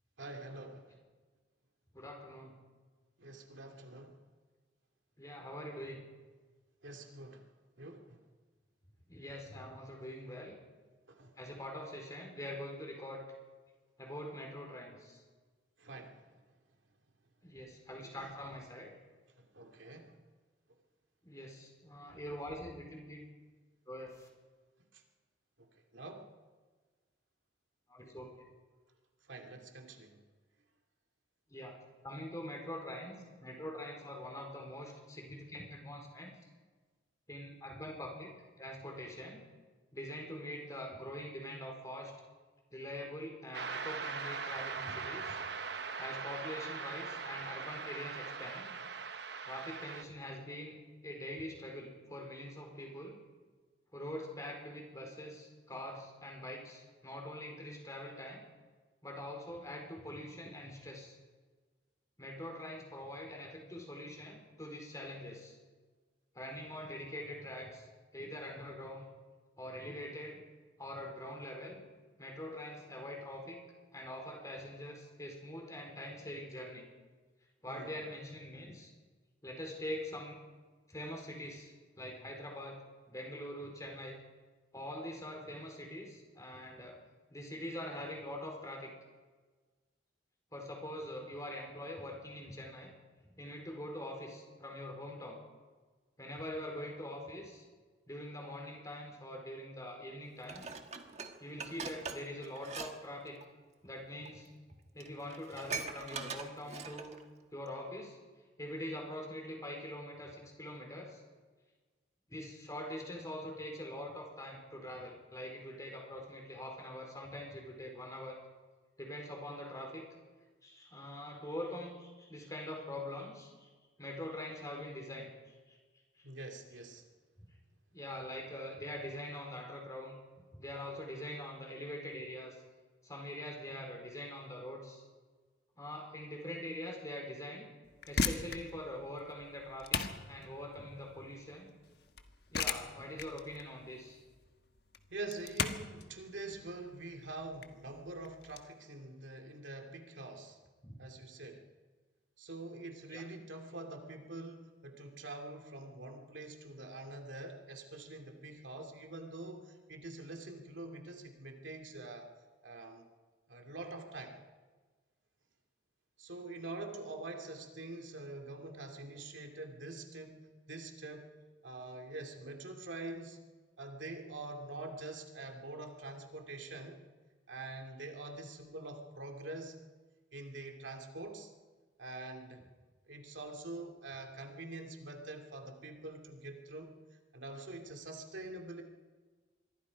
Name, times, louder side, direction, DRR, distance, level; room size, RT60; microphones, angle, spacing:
voice 1, 0.2-1.0 3.2-4.2 6.8-7.4 7.8-8.2 11.1-11.3 15.8-16.3 18.0-18.3 19.4-20.1 24.9-25.0 25.9-26.3 29.3-30.2 55.7-55.8 77.7-77.9 126.2-127.0 145.1-150.6 151.0-151.6 152.4-162.3 162.6-163.0 163.5-164.4 166.2-171.3 171.6-173.4 173.8-177.0 177.5-179.8 180.3-181.5 182.0-182.6 183.1-187.0 187.3-188.8, right 2 dB, 80° right, 3 dB, 2.6 m, -45 dB
voice 2, 1.9-2.5 5.2-6.0 9.1-10.6 11.4-13.2 14.0-15.2 17.4-18.9 21.2-23.2 23.9-24.3 27.9-28.3 31.5-31.7 32.0-36.3 37.3-39.4 39.9-42.1 42.7-45.4 46.0-48.7 49.4-53.2 53.9-58.4 59.0-61.2 62.2-65.6 66.3-67.9 68.1-69.1 69.6-70.5 70.8-71.8 72.2-73.6 73.9-76.9 77.6-78.9 79.4-80.4 80.9-82.8 83.1-84.2 84.7-87.0 87.3-88.9 90.5-92.9 93.4-95.4 96.2-97.6 98.1-100.7 101.4-103.4 103.8-104.5 104.9-107.2 107.5-108.2 108.6-111.2 112.3-118.4 119.0-120.1 120.6-123.7 124.0-125.8 126.1-126.3 127.4-127.5 127.9-130.2 130.5-132.6 133.0-135.0 135.8-137.7 138.1-141.7 142.5-144.2 150.8-151.0 153.1-153.2, left 1 dB, 15° left, 1 dB, 4.6 m, -44 dB
sound 1, 43.5-50.0, right 5 dB, 60° right, 1.1 m, -41 dB
Dishes pots and pans, 100.5-102.9 103.2-103.4 104.2-104.3 104.7-104.8 105.0-107.2 107.7-107.8, right 5 dB, 35° right, 1.6 m, -42 dB
sound 2, 137.8-148.6, left 5 dB, 55° left, 1.4 m, -39 dB
26.0 x 22.5 x 5.2 m, 1.4 s
head